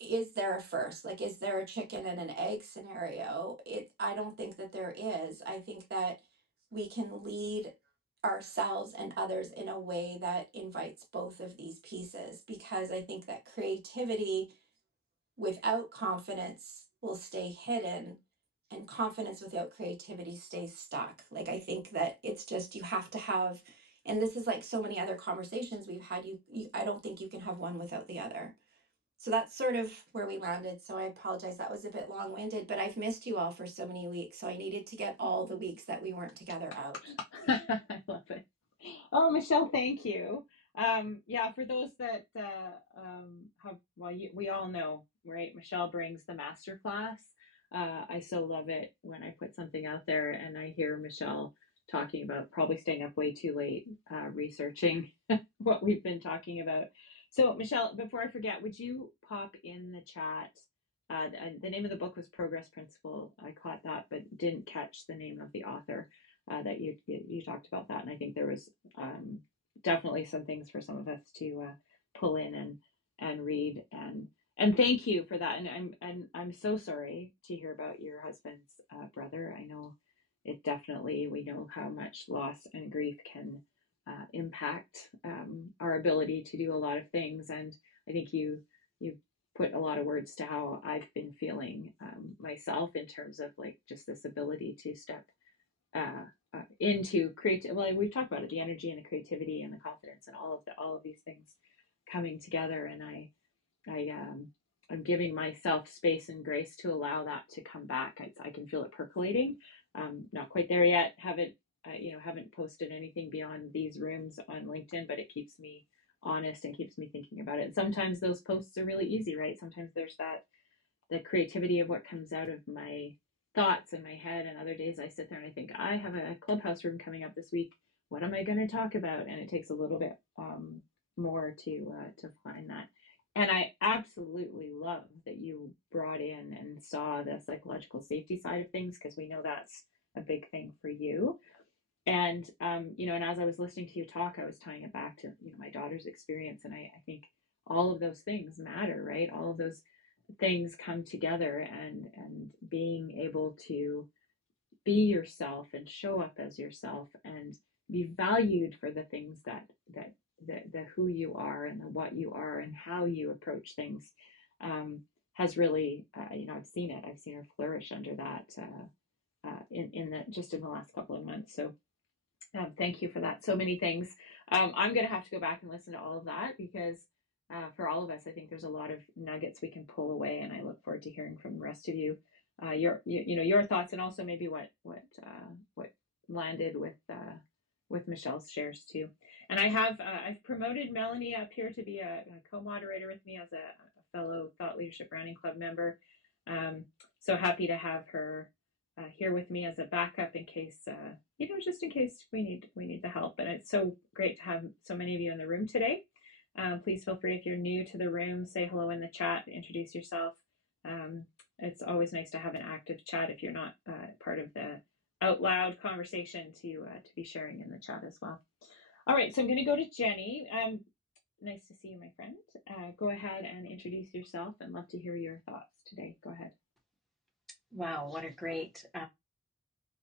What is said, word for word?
is there a first? Like, is there a chicken and an egg scenario? It, I don't think that there is. I think that we can lead ourselves and others in a way that invites both of these pieces, because I think that creativity without confidence will stay hidden, and confidence without creativity stays stuck. Like, I think that it's just, you have to have, and this is like so many other conversations we've had, you, you I don't think you can have one without the other. So that's sort of where we landed. So I apologize, that was a bit long-winded, but I've missed you all for so many weeks. So I needed to get all the weeks that we weren't together out. I love it. Oh, Michelle, thank you. Um, yeah, for those that uh, um, have, well, you, we all know, right? Michelle brings the masterclass. Uh, I so love it when I put something out there and I hear Michelle talking about probably staying up way too late, uh, researching what we've been talking about. So Michelle, before I forget, would you pop in the chat, uh, the, the name of the book was Progress Principle. I caught that, but didn't catch the name of the author uh, that you, you talked about that. And I think there was um, definitely some things for some of us to uh, pull in and, and read. And, and thank you for that. And I'm, and I'm so sorry to hear about your husband's uh, brother. I know it definitely, we know how much loss and grief can Uh, impact um, our ability to do a lot of things, and I think you you put a lot of words to how I've been feeling um, myself in terms of like just this ability to step uh, uh, into creative. Well, we've talked about it, the energy and the creativity and the confidence and all of the all of these things coming together, and I I um, I'm giving myself space and grace to allow that to come back. I, I can feel it percolating. Um, not quite there yet. Haven't Uh, you know, haven't posted anything beyond these rooms on LinkedIn, but it keeps me honest and keeps me thinking about it. And sometimes those posts are really easy, right? Sometimes there's that, the creativity of what comes out of my thoughts in my head. And other days I sit there and I think, I have a Clubhouse room coming up this week. What am I going to talk about? And it takes a little bit um, more to, uh, to find that. And I absolutely love that you brought in and saw the psychological safety side of things, because we know that's a big thing for you. And, um, you know, and as I was listening to you talk, I was tying it back to, you know, my daughter's experience. And I, I think all of those things matter, right? All of those things come together, and, and being able to be yourself and show up as yourself and be valued for the things that, that, the, the who you are and the what you are and how you approach things, um, has really, uh, you know, I've seen it, I've seen her flourish under that, uh, uh, in, in the, just in the last couple of months. So, Um, thank you for that. So many things. Um, I'm going to have to go back and listen to all of that, because uh, for all of us, I think there's a lot of nuggets we can pull away, and I look forward to hearing from the rest of you, uh, your, you, you know, your thoughts, and also maybe what, what, uh, what landed with, uh, with Michelle's shares too. And I have, uh, I've promoted Melanie up here to be a, a co-moderator with me as a, a fellow Thought Leadership Branding Club member. Um, so happy to have her Uh, here with me as a backup in case, uh, you know, just in case we need we need the help. And it's so great to have so many of you in the room today. Um, please feel free, if you're new to the room, say hello in the chat, introduce yourself. Um, it's always nice to have an active chat if you're not uh, part of the out loud conversation, to uh, to be sharing in the chat as well. All right, so I'm going to go to Jenny. Um, nice to see you, my friend. Uh, go ahead and introduce yourself, and love to hear your thoughts today. Go ahead. Wow, what a great uh,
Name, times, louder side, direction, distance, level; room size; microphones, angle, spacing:
voice 1, 0.0-6.2 6.7-7.7 8.2-14.5 15.4-16.7 17.0-18.2 18.7-28.5 29.2-37.0, right 2 dB, 55° right, 0.7 m, -36 dB
voice 2, 37.0-38.4 38.8-40.4 40.7-47.1 47.4-51.5 51.9-60.5 61.1-66.2 66.5-68.7 69.0-69.4 69.8-71.7 72.1-72.7 73.2-74.3 74.6-78.6 78.9-79.9 80.4-83.6 84.1-87.7 88.1-88.6 89.0-89.1 89.6-95.2 95.9-101.3 102.1-103.3 103.8-104.5 104.9-111.5 111.8-115.2 115.6-115.8 116.2-120.4 121.1-123.1 123.5-127.6 128.1-130.8 131.2-132.1 132.4-139.8 140.1-141.6 142.1-147.2 147.7-149.7 150.4-154.0 154.9-157.5 157.9-159.6 159.9-160.1 160.4-165.0 165.4-168.9 169.4-171.7 172.5-177.0 177.5-182.1 182.6-185.0 185.3-185.9 186.3-187.4 187.9-193.7 194.1-195.9 196.5-196.8 197.2-198.5 199.0-210.3 210.8-211.2 211.6-214.8 215.2-218.4 218.7-220.8 221.4-221.6 221.8-222.4 222.7-225.6 226.0-226.5, left 3 dB, 85° left, 0.5 m, -35 dB
voice 3, 227.7-229.0, left 1 dB, ahead, 0.6 m, -38 dB
2.7 x 2.0 x 2.6 m
head